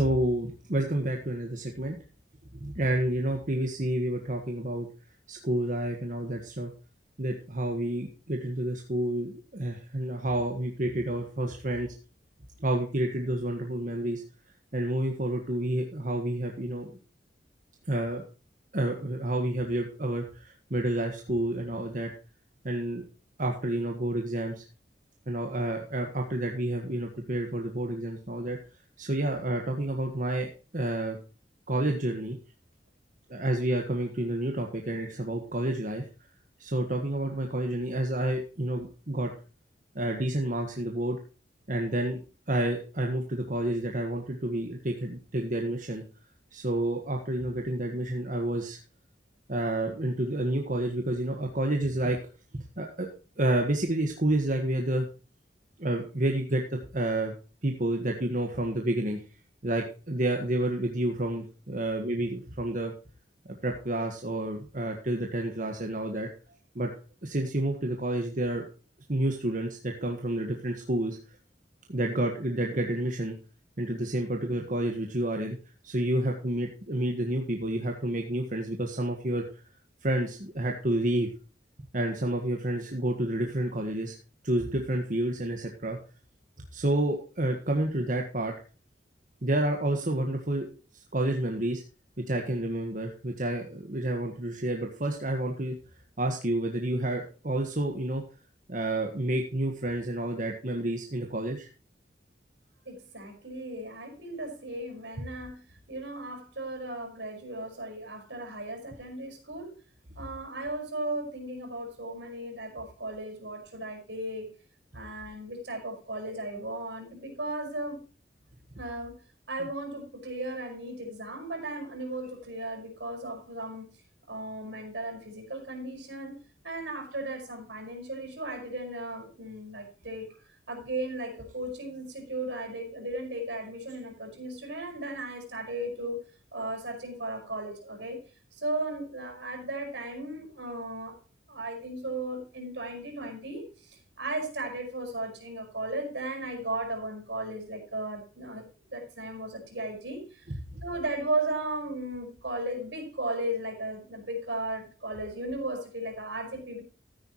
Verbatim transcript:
So, welcome back to another segment. And you know, previously we were talking about school life and all that stuff. That how we get into the school uh, and how we created our first friends, how we created those wonderful memories, and moving forward to we how we have you know uh, uh, how we have lived our middle life school and all that. And after you know board exams and all, uh, uh, after that we have you know prepared for the board exams and all that. So yeah, uh, talking about my uh, college journey, as we are coming to the new topic and it's about college life. So talking about my college journey, as I you know got uh, decent marks in the board, and then I I moved to the college that I wanted to be take take the admission. So after you know getting the admission, I was uh, into a new college, because you know a college is like uh, uh, uh, basically school is like where the uh, where you get the uh, people that you know from the beginning, like they are, they were with you from uh, maybe from the uh, prep class or uh, till the tenth class and all that. But since you move to the college, there are new students that come from the different schools that got that get admission into the same particular college which you are in. So you have to meet meet the new people, you have to make new friends, because some of your friends had to leave, and some of your friends go to the different colleges, choose different fields, and etc. So uh, coming to that part, there are also wonderful college memories which I can remember, which i which I wanted to share. But first I want to ask you whether you have also you know uh, make new friends and all that memories in the college. Exactly. I feel the same when uh, you know after uh, graduate uh, sorry after a higher secondary school. Uh, I also thinking about so many type of college. What should I take, and which type of college I want, because um, um, I want to clear a NEET exam, but I'm unable to clear because of some uh, mental and physical condition. And after that, some financial issue. I didn't uh, mm, like take again like a coaching institute. I, did, I didn't take admission in a coaching institute, and then I started to uh, searching for a college. Okay, so uh, at that time, uh, I think so in twenty twenty. I started for searching a college. Then I got a one college like uh, uh, that name was a T I G. So that was a um, college, big college, like a, a big uh, college, university, like a R J P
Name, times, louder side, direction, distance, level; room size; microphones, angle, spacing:
voice 1, 0.0-2.0 2.5-4.9 5.3-6.7 7.2-11.9 12.6-14.2 14.7-16.9 17.9-18.2 18.7-22.1 22.6-23.0 23.4-24.6 25.3-28.6 29.0-31.2 31.7-32.4 33.3-36.0 36.6-39.3 39.9-41.2 41.7-42.2 42.5-46.0 46.5-48.8 49.5-52.2 52.5-53.1 53.4-55.0 55.8-57.3 57.6-59.2 59.6-62.9 63.6-66.3 66.7-66.9 67.2-68.7 69.1-71.2 71.9-73.3 73.8-75.6 75.8-79.4 80.0-81.3 81.9-84.1 84.4-86.0 86.7-88.5 89.4-90.7 91.1-91.8 92.3-95.7 96.2-98.2 98.7-101.7 119.6-119.7 150.7-150.8, right 1 dB, 45° right, 1.6 m, -29 dB
voice 2, 102.9-109.7 110.2-114.5 114.9-118.0 118.8-119.2 119.5-123.9 124.3-130.3 130.7-136.2 136.5-138.2 138.6-141.2 141.5-143.6 144.2-150.3 150.8-156.8, right 1 dB, 80° right, 5.5 m, -35 dB
14.0 x 9.7 x 3.1 m
head